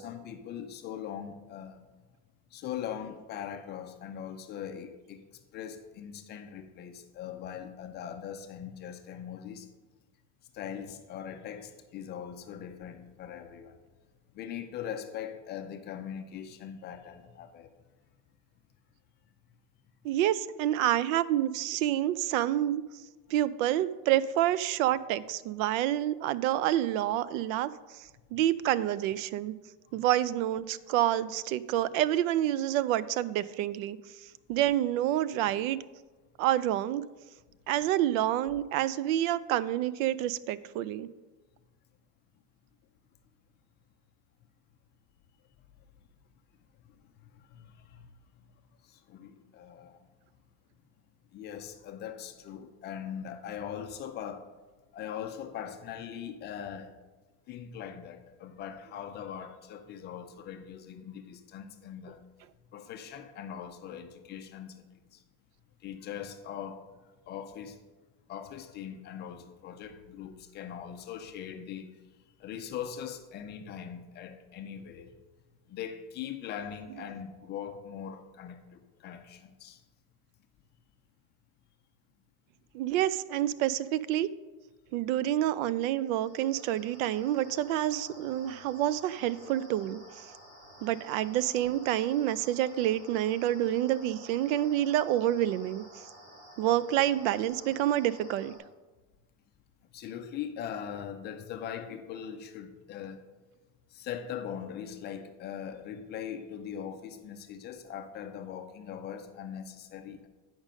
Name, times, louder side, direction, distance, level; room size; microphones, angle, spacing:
voice 1, 0.0-1.8 2.5-5.2 5.5-9.7 10.5-13.8 14.3-17.7 47.2-48.1 48.8-50.1 51.3-54.5 54.9-56.9 57.5-62.2 62.7-64.8 65.1-65.2 65.8-66.8 67.3-67.8 68.3-71.9 72.4-75.1 75.7-79.8 99.9-103.3 103.9-110.3, left 9 dB, 30° left, 0.3 m, -41 dB
voice 2, 20.0-22.8 23.3-29.6 29.9-34.0 34.5-35.8 36.4-37.1 37.7-41.1 82.7-84.3 84.9-90.3 90.8-96.1 96.6-98.5, right 12 dB, 80° right, 0.5 m, -28 dB
sound 1, 86.0-98.6, right 1 dB, 25° right, 2.8 m, -53 dB
9.0 x 5.1 x 5.1 m
cardioid pair, 155°, 39 cm